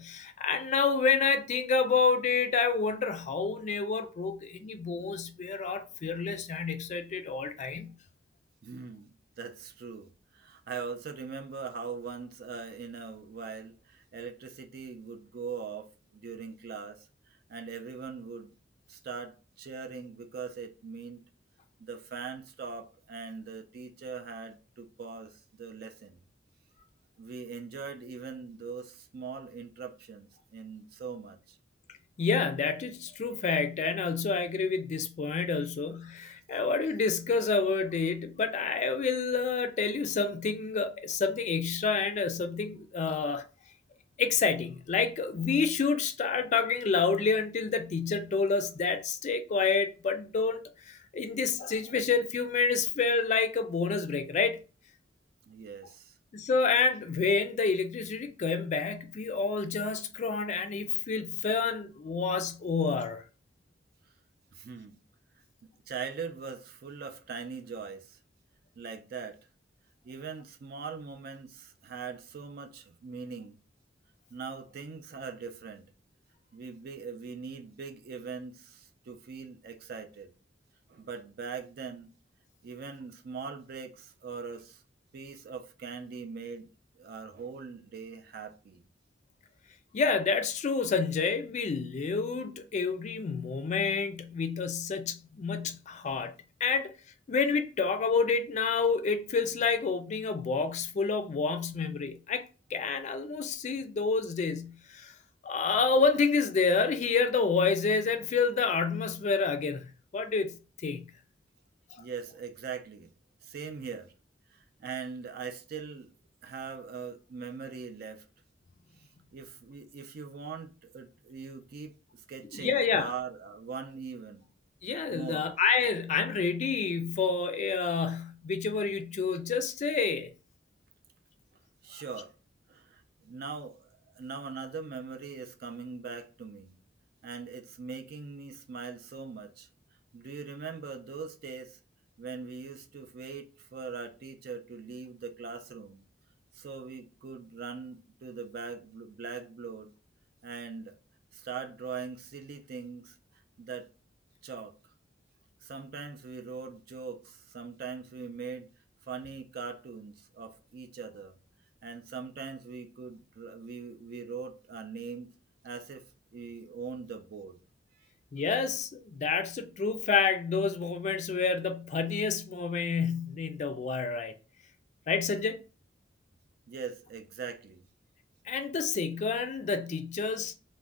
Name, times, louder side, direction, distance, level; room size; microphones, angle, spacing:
voice 1, 0.0-7.9 32.2-43.4 44.2-50.6 50.9-54.6 56.3-63.2 89.9-96.3 96.6-96.9 97.3-105.1 105.4-110.5 110.8-111.1 122.5-123.1 124.8-130.3 168.3-174.3 175.1-175.6 178.5-180.5, left 5 dB, 40° left, 0.3 m, -29 dB
voice 2, 8.6-17.1 17.5-18.5 18.9-21.2 21.8-26.2 27.2-31.6 51.2-51.4 55.5-56.1 64.5-65.0 65.6-68.2 68.8-69.4 70.0-73.6 74.3-75.9 76.5-80.3 80.9-82.1 82.6-84.8 85.1-86.7 87.0-88.8 112.0-113.1 113.4-114.1 114.5-116.1 116.4-118.3 119.3-124.5 125.1-125.5 131.8-132.3 132.7-133.9 134.2-136.7 137.2-139.7 140.1-141.8 142.2-146.0 146.5-149.9 150.4-151.0 151.3-153.2 153.6-153.9 154.4-154.8 155.6-158.7 159.1-161.4 161.8-165.3 165.6-166.1 166.3-167.6 176.7-177.9, right 5 dB, 55° right, 0.4 m, -41 dB
2.5 x 2.1 x 3.3 m
head